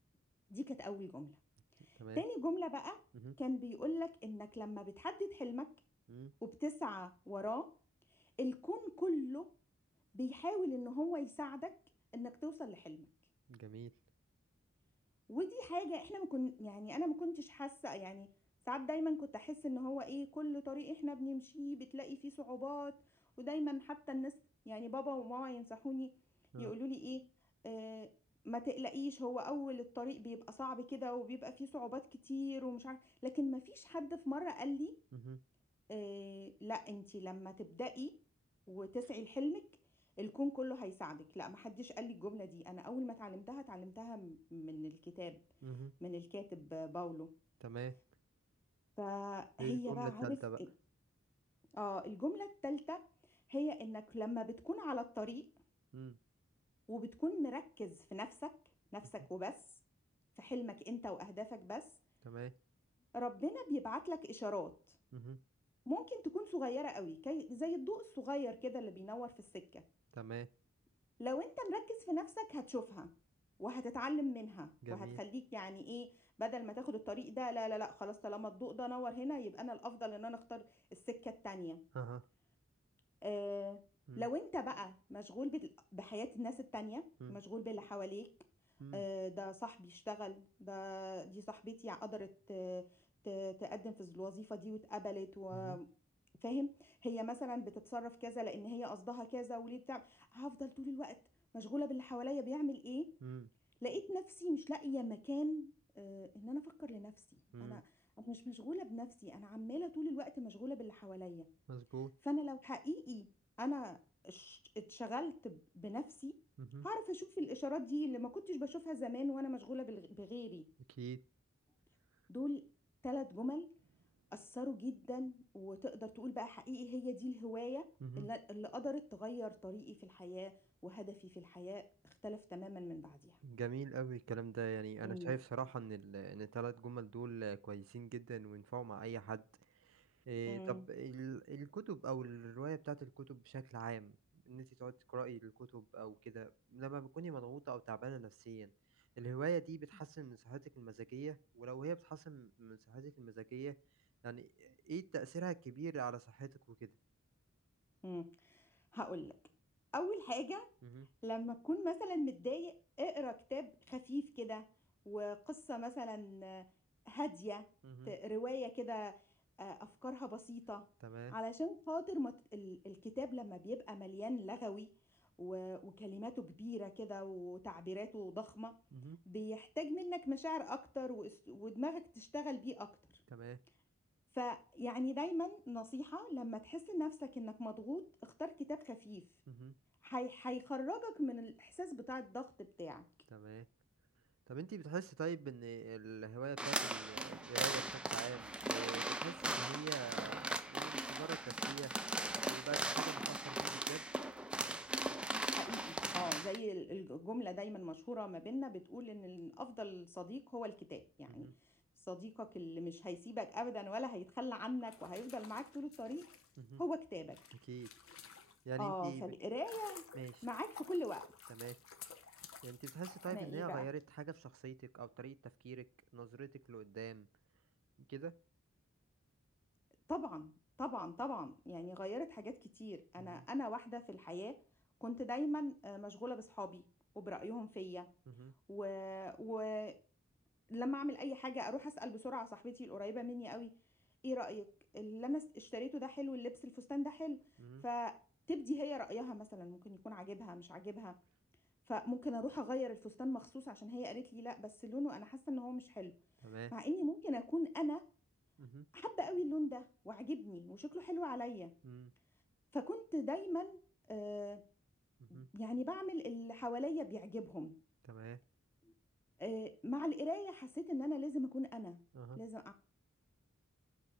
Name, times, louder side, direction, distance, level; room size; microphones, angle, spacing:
voice 1, 0.5-1.3 2.2-3.0 3.4-5.7 6.4-7.7 8.4-9.5 10.1-11.7 12.1-13.1 15.3-18.3 18.7-23.0 23.4-24.3 24.7-26.1 26.6-27.3 27.6-28.1 28.4-34.9 35.9-38.1 38.7-39.6 40.2-45.4 46.0-47.3 49.0-50.4 51.7-53.0 53.5-55.4 56.9-58.5 58.9-59.6 60.4-61.8 63.1-64.7 65.9-69.8 71.2-73.1 73.6-76.1 76.4-80.6 81.1-81.8 83.2-83.8 84.2-87.0 87.3-88.3 88.9-92.8 93.2-95.9 96.4-101.2 101.5-103.1 103.8-107.1 107.6-107.8 108.2-111.5 112.3-113.3 113.6-114.0 114.2-116.3 116.8-120.7 122.3-122.6 123.0-123.7 124.3-127.9 128.2-130.5 130.8-133.3 135.0-135.3 140.5-140.8 158.0-158.2 158.9-159.3 159.9-160.7 161.2-164.7 165.1-166.7 167.1-167.7 168.0-169.2 169.6-170.8 171.3-174.9 175.4-178.7 179.3-182.9 184.3-189.2 190.0-193.0 205.6-211.5 212.1-216.2 216.8-217.4 218.8-220.0 220.4-221.2 223.3-223.9 230.1-234.6 235.0-236.8 237.2-238.1 238.7-239.9 240.7-243.7 244.2-244.6 244.9-247.4 247.8-248.1 248.5-251.1 251.9-256.1 256.7-258.0 258.9-261.7 262.7-263.8 264.1-264.6 265.3-267.8 269.4-272.0 272.4-272.7, left 1 dB, 10° left, 0.8 m, -42 dB
voice 2, 13.5-13.9 26.5-26.7 35.1-35.4 45.6-45.9 47.6-47.9 49.6-50.6 55.9-56.2 62.2-62.5 65.1-65.4 70.1-70.5 74.8-75.2 81.9-82.2 84.1-84.3 87.2-87.4 88.8-89.1 95.5-95.8 103.2-103.5 107.5-107.8 111.7-112.1 116.6-116.9 121.0-121.2 128.0-128.3 133.4-139.4 139.8-144.2 144.5-148.7 149.2-153.7 154.2-156.9 160.8-161.1 167.8-168.1 171.0-171.3 178.9-179.2 183.3-183.6 189.5-189.7 193.3-193.7 194.5-201.9 202.5-204.0 206.2-206.3 211.3-211.5 216.6-216.8 217.7-218.3 218.7-219.3 220.1-220.4 221.5-221.8 222.6-225.4 225.6-225.8 226.1-227.3 228.1-228.3 233.2-233.5 238.3-238.5 247.6-247.8 256.4-256.7 258.6-258.9 261.8-262.1 265.2-265.5 268.1-268.4 272.1-272.4, right 7 dB, 75° right, 0.4 m, -45 dB
sound 1, 196.6-206.6, right 1 dB, 5° right, 0.4 m, -39 dB
sound 2, 214.7-218.8 219.3-224.0, left 7 dB, 80° left, 0.9 m, -55 dB
6.0 x 5.2 x 6.7 m
head